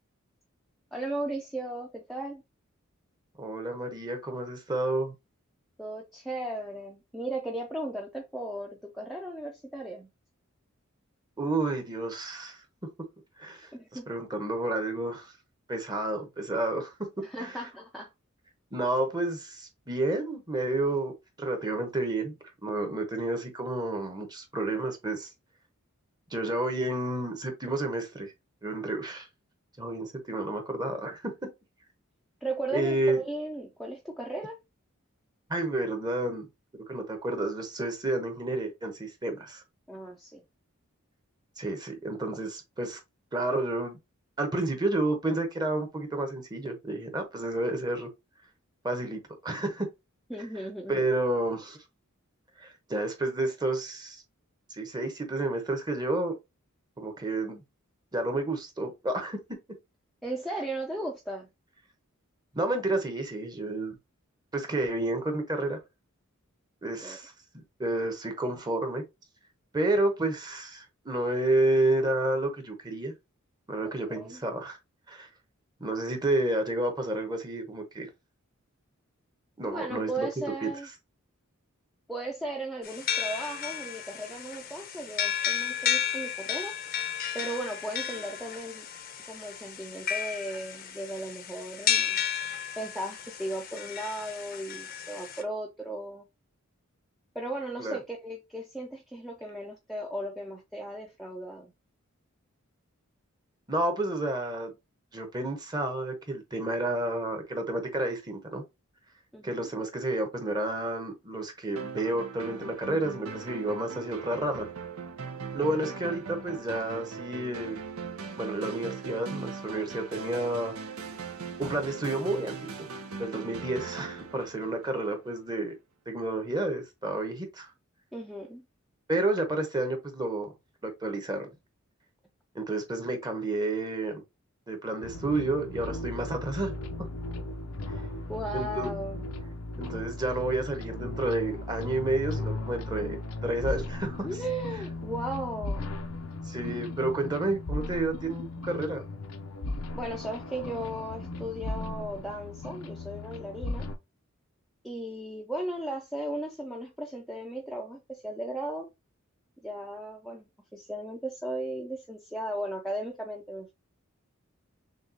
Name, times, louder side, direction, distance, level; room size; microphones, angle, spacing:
voice 1, 0.9-2.4 5.8-10.1 13.7-14.1 17.2-18.1 32.4-34.6 39.9-40.4 50.3-51.0 60.2-61.5 66.8-67.2 74.1-74.4 79.7-80.9 82.1-86.8 87.3-88.9 89.3-92.2 92.8-96.2 97.3-101.7 109.3-109.7 123.9-124.0 128.1-128.6 138.3-139.3 144.2-146.0 149.9-153.9 154.8-158.9 159.6-163.7, right 1 dB, ahead, 0.4 m, -36 dB
voice 2, 3.4-5.1 11.4-12.6 13.4-13.7 14.1-15.3 15.7-17.1 17.4-17.7 18.7-21.1 21.4-22.3 22.6-25.3 26.3-28.3 28.6-29.3 29.8-31.3 32.7-33.2 35.5-36.5 36.9-39.6 41.6-43.0 43.3-44.0 44.4-48.1 48.8-49.9 50.9-51.8 52.6-54.2 54.7-56.3 57.0-57.6 58.1-59.4 62.5-64.0 64.5-65.8 66.8-69.0 69.7-73.1 73.7-74.8 75.1-75.3 75.8-78.1 79.6-80.3 80.6-80.7 97.8-98.0 103.7-104.7 105.1-108.6 109.4-114.7 115.5-117.8 118.4-120.7 121.6-122.9 123.2-125.7 126.1-127.7 129.1-130.5 130.8-131.5 132.5-134.2 134.7-136.7 138.5-138.9 139.8-143.2 143.4-144.3 146.4-149.0, right 2 dB, 20° right, 0.9 m, -30 dB
sound 1, 82.8-95.4, left 9 dB, 45° left, 0.6 m, -33 dB
sound 2, 111.8-125.3, right 5 dB, 90° right, 0.7 m, -40 dB
sound 3, 135.0-154.0, left 2 dB, 80° left, 0.6 m, -37 dB
6.3 x 2.4 x 2.7 m
head